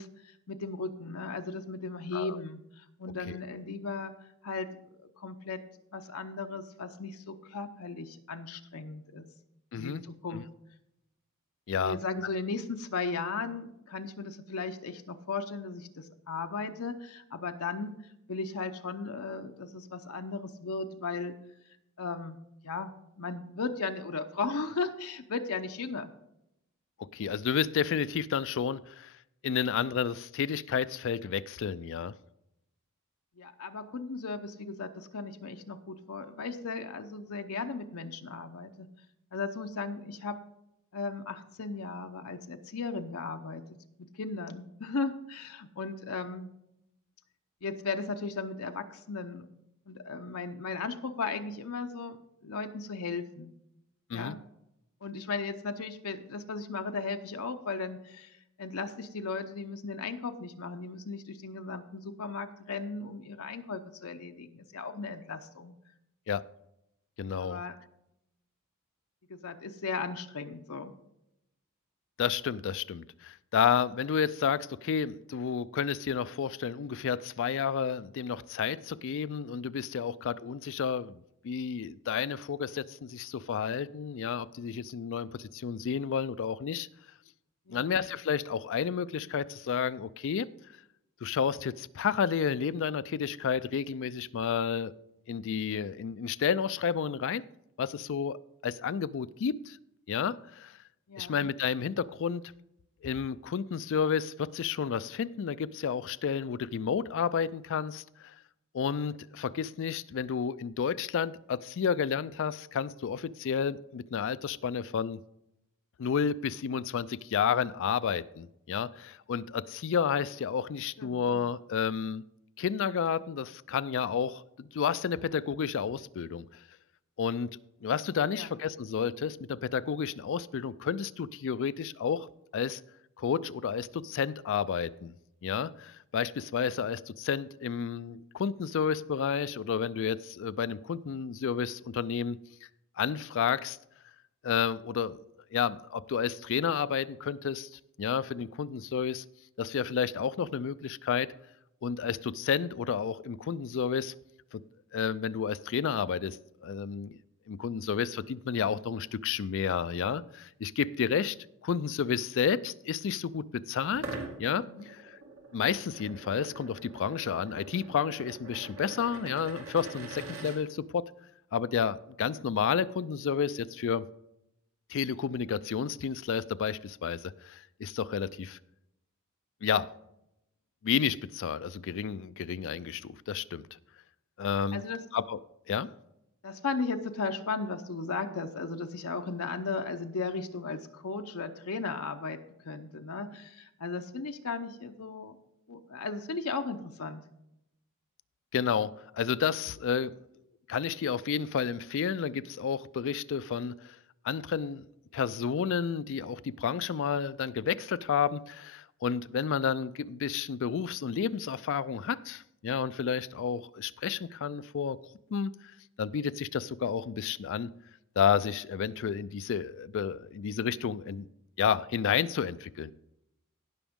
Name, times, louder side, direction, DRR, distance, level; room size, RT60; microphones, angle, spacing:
voice 1, 0.0-4.7 5.0-5.6 5.9-9.2 9.8-10.4 11.8-18.0 18.3-21.3 22.0-22.4 22.6-26.1 33.4-38.9 39.3-40.4 40.9-43.6 44.0-46.5 47.6-49.5 49.9-52.2 52.4-53.5 54.1-54.4 55.0-65.7 67.4-67.7 69.3-70.9 87.7-87.9 101.1-101.4 121.0-121.2 128.3-128.5 164.6-164.9 184.7-185.0 186.4-192.4 192.6-195.4 195.7-197.2, left 4 dB, 85° left, 6 dB, 0.7 m, -36 dB
voice 2, 9.7-10.0 10.3-10.4 11.7-12.0 27.1-29.1 29.4-32.1 54.1-54.4 66.3-66.4 67.2-67.6 72.2-81.2 81.4-86.9 87.7-90.5 91.2-94.9 95.3-97.4 97.8-98.4 98.6-99.8 100.1-100.8 101.2-102.4 103.0-108.3 108.7-115.2 116.0-122.2 122.6-126.5 127.2-127.5 127.8-132.3 132.5-132.8 133.2-135.1 135.4-142.4 143.0-143.8 144.4-145.2 145.5-149.2 149.6-151.3 151.8-154.1 154.5-154.6 154.9-156.4 156.6-157.2 157.5-161.4 161.6-164.0 164.4-165.1 165.5-171.1 171.5-174.0 174.9-178.6 179.6-179.9 180.8-183.7 184.4-184.8 185.1-185.4 185.7-185.9 198.5-200.2 200.7-204.0 204.2-204.8 205.1-215.0 215.3-215.5 216.0-217.7 218.2-221.3 221.6-222.9, left 7 dB, 60° left, 17 dB, 0.4 m, -31 dB
sound 1, 163.9-170.6, right 2 dB, 75° right, 2.2 m, -44 dB
17.0 x 6.1 x 3.6 m, 0.81 s
head